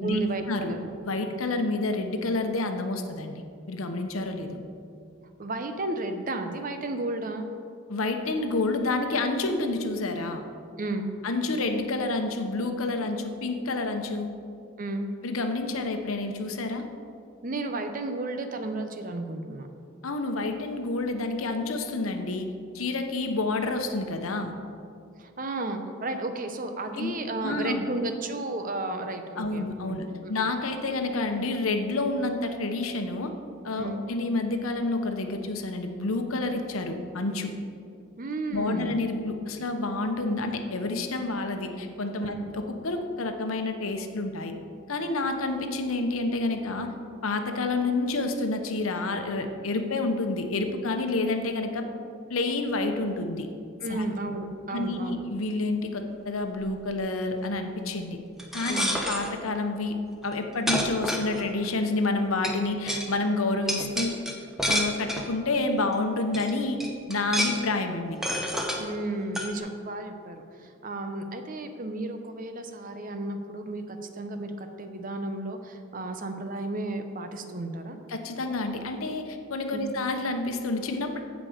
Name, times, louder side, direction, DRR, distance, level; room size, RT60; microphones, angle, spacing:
voice 1, 0.0-0.9 5.4-7.5 10.8-11.1 14.8-15.1 17.4-19.7 25.2-30.3 33.8-34.0 38.2-39.0 42.2-42.4 53.8-55.2 58.7-58.9 68.8-78.0 79.7-79.9, right 2 dB, 40° right, 7 dB, 0.7 m, -33 dB
voice 2, 1.0-4.6 7.9-10.4 11.2-14.3 15.2-16.9 20.0-22.5 22.7-24.5 26.9-27.1 27.4-27.8 29.4-33.3 33.6-37.5 38.5-44.5 44.9-46.9 47.2-51.9 52.3-53.5 53.9-54.0 54.7-58.2 58.5-64.1 64.7-66.8 67.1-68.2 78.1-81.2, left 2 dB, 90° left, 6 dB, 0.9 m, -29 dB
sound 1, 58.4-59.3 60.2-60.3 60.7-61.7 62.4-62.6 62.9-63.1 63.7-65.3 65.9-66.0 66.3-66.5 66.8-67.7 68.2-68.8 69.3-69.5, equal, ahead, 0.9 m, -28 dB
15.0 x 5.2 x 5.1 m, 2.5 s
head